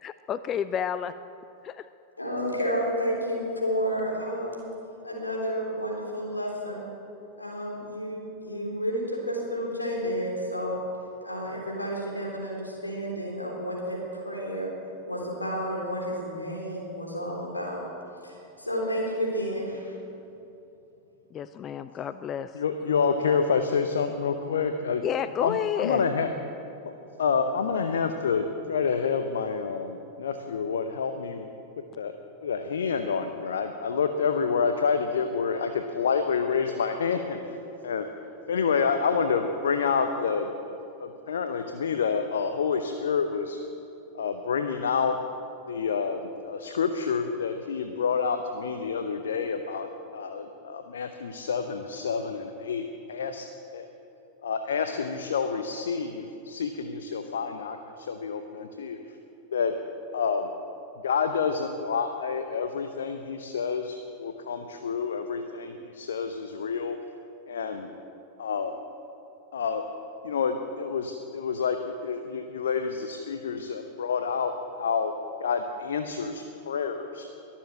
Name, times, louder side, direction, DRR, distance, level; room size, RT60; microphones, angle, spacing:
voice 1, 0.0-1.1 1.6-1.8 21.3-22.5 25.0-26.0, left 9 dB, 30° left, 13 dB, 0.4 m, -30 dB
voice 2, 2.2-4.6 5.0-6.8 7.4-10.8 11.2-14.7 15.1-17.8 18.2-19.9, equal, 85° left, -2 dB, 3.5 m, -31 dB
voice 3, 22.5-25.0 25.4-26.3 26.8-26.9 27.2-31.5 32.0-32.1 32.4-37.6 37.8-38.1 38.5-40.5 41.0-43.6 44.1-45.2 45.7-53.9 54.4-59.0 59.5-59.7 60.1-60.5 61.0-67.0 67.5-67.9 68.4-68.8 69.5-69.8 70.2-74.5 74.8-75.1 75.4-77.3, left 6 dB, 65° left, 7 dB, 0.8 m, -28 dB
22.0 x 7.4 x 7.6 m, 2.9 s
figure-of-eight pair, 90°, 0 cm